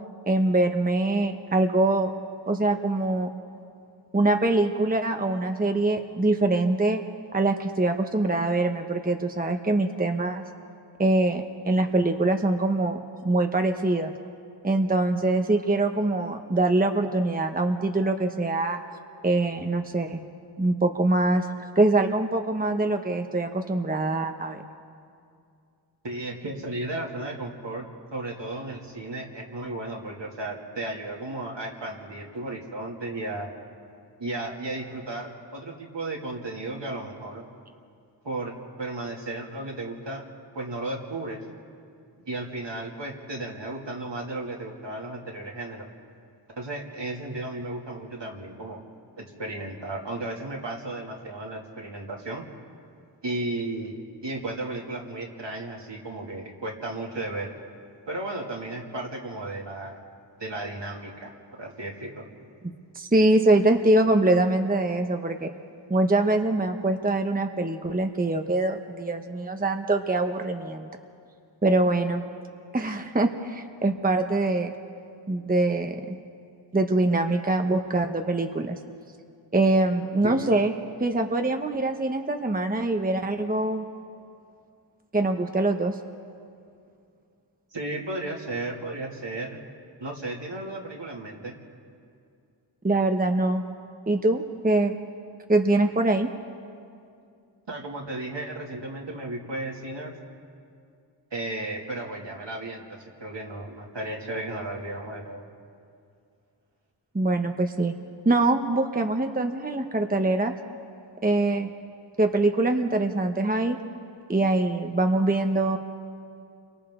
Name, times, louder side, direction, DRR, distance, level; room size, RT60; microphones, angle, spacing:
voice 1, 0.3-2.1 2.5-3.3 4.1-7.0 7.3-10.4 11.0-13.0 13.2-14.1 14.6-18.8 19.2-20.2 20.6-21.5 21.7-24.6 62.9-65.5 65.9-70.9 71.6-72.2 72.7-74.7 75.3-76.1 76.7-78.7 79.5-80.7 81.0-83.9 85.1-86.0 92.8-93.7 94.1-94.9 95.5-96.3 107.1-107.9 108.2-110.5 111.2-111.7 112.2-113.8 114.3-115.8, right 2 dB, 20° right, 5 dB, 1.0 m, -23 dB
voice 2, 26.0-27.9 28.1-33.5 34.2-37.4 38.2-40.2 40.5-41.4 42.3-45.9 46.6-48.8 49.2-52.4 53.2-57.5 58.1-60.0 60.4-62.2 80.2-80.4 87.7-89.6 90.0-91.5 97.7-100.1 101.3-105.5, right 2 dB, 70° right, -1 dB, 2.6 m, -34 dB
30.0 x 23.5 x 3.8 m, 2.4 s
wide cardioid pair, 65°, 44 cm